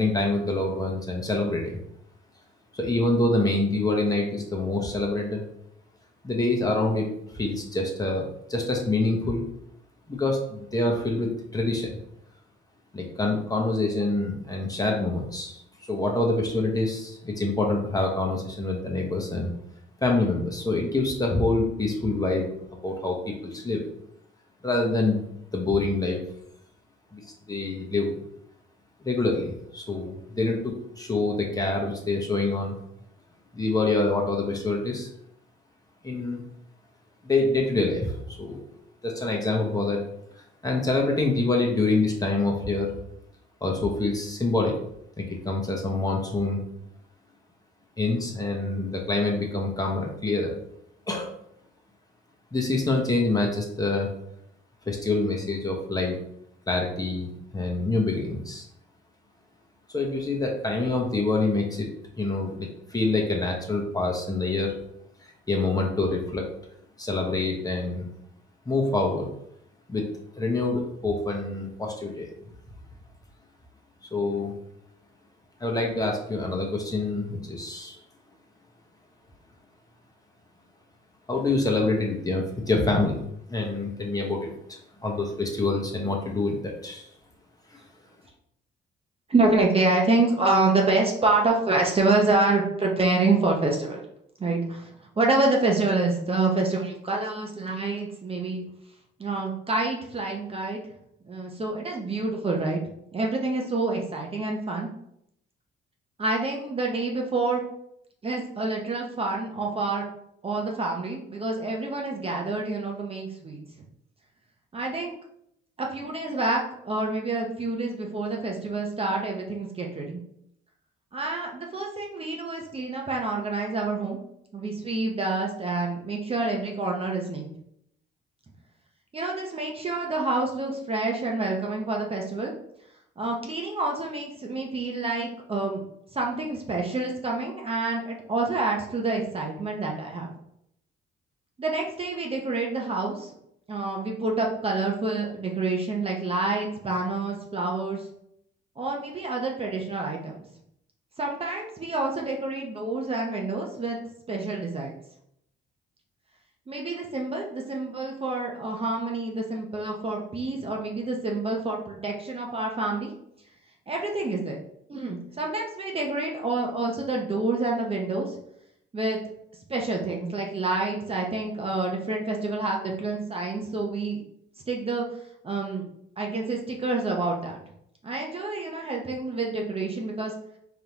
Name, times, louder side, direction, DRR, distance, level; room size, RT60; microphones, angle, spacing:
voice 1, 0.0-1.8 2.7-5.4 6.2-7.1 7.3-9.4 10.1-11.9 12.9-15.6 15.9-19.5 20.0-23.2 23.4-23.8 24.6-25.3 25.5-26.2 27.1-27.2 27.5-28.1 29.0-32.7 33.5-35.1 36.0-36.4 37.2-38.6 39.0-40.0 40.6-42.9 43.6-44.7 45.2-46.6 48.0-50.5 51.1-51.3 52.5-54.1 54.9-56.2 56.7-58.7 59.9-61.9 62.2-64.7 65.5-66.5 67.0-68.1 68.7-69.3 69.9-70.0 70.4-72.3 74.1-74.5 75.6-78.0 81.3-83.2 83.5-87.1, left 2 dB, 20° left, 0 dB, 1.0 m, -26 dB
voice 2, 89.3-94.0 94.4-94.9 95.2-98.6 99.2-100.8 101.3-102.8 103.1-104.9 106.2-107.6 108.2-110.1 110.4-113.6 114.7-115.1 115.8-120.2 121.1-124.2 124.5-127.5 129.1-132.5 133.2-135.8 136.1-140.3 141.6-143.3 143.7-148.0 148.8-150.4 151.2-154.0 154.3-154.9 156.7-163.1 163.9-164.6 164.9-168.4 168.9-169.2 169.7-174.2 174.7-175.0 175.4-175.9 176.2-177.6 178.0-180.3, right 3 dB, 30° right, 0 dB, 0.7 m, -27 dB
3.9 x 3.4 x 2.9 m, 0.74 s
cardioid pair, 90°, 20 cm